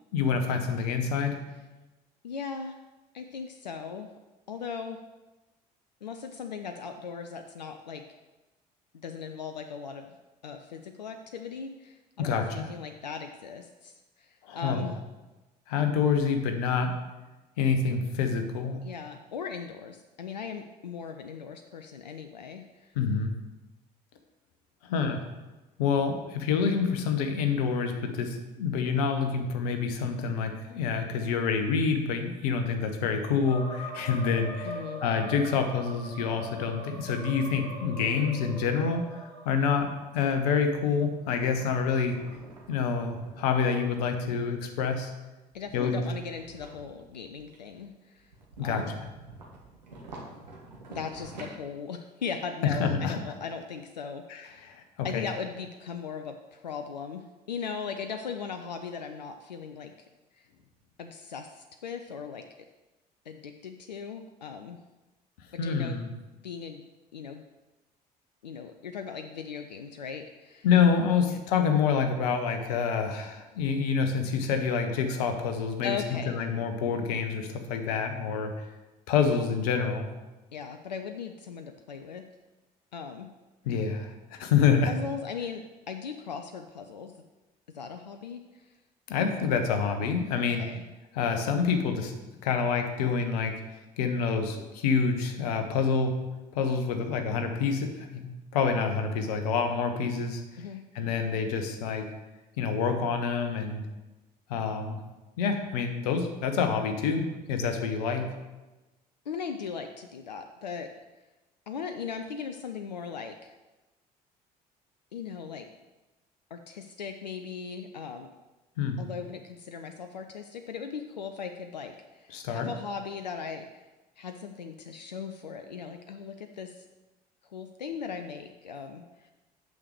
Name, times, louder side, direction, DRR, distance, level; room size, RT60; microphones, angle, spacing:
voice 1, 0.1-1.4 12.2-12.7 14.4-14.9 15.7-16.9 17.6-18.8 22.9-23.3 24.8-25.2 25.8-42.2 42.7-45.1 45.7-46.0 48.6-48.8 52.6-53.2 54.3-55.2 65.6-66.1 70.6-76.0 76.3-78.5 79.1-80.1 83.6-84.9 89.1-90.6 91.1-92.1 92.4-93.5 94.0-96.2 96.5-100.4 100.9-102.1 102.6-103.8 104.5-105.0 105.4-108.3 118.8-119.0 122.3-122.7, left 6 dB, 70° left, 5 dB, 1.1 m, -27 dB
voice 2, 2.2-2.8 3.1-4.1 4.5-5.0 6.0-8.0 9.0-10.2 10.4-15.0 18.8-22.9 34.6-35.0 45.5-48.3 48.6-49.0 50.9-54.7 55.0-59.9 60.3-60.5 61.0-62.4 63.3-64.8 65.6-66.0 66.4-67.4 68.4-70.7 71.3-71.4 75.8-76.3 80.5-82.2 82.9-83.3 84.9-87.1 87.7-88.7 90.3-90.8 100.6-100.8 109.3-110.9 111.7-113.5 115.1-115.7 116.5-118.3 119.0-123.9 124.2-126.9 127.5-129.3, left 6 dB, 85° left, 6 dB, 0.5 m, -38 dB
sound 1, 33.4-39.8, right 1 dB, 55° right, 3.5 m, -42 dB
sound 2, 41.3-44.3 45.5-47.8 48.2-51.4, right 2 dB, 85° right, 1.5 m, -47 dB
8.5 x 6.5 x 4.8 m, 1.1 s
figure-of-eight pair, 55°, 21 cm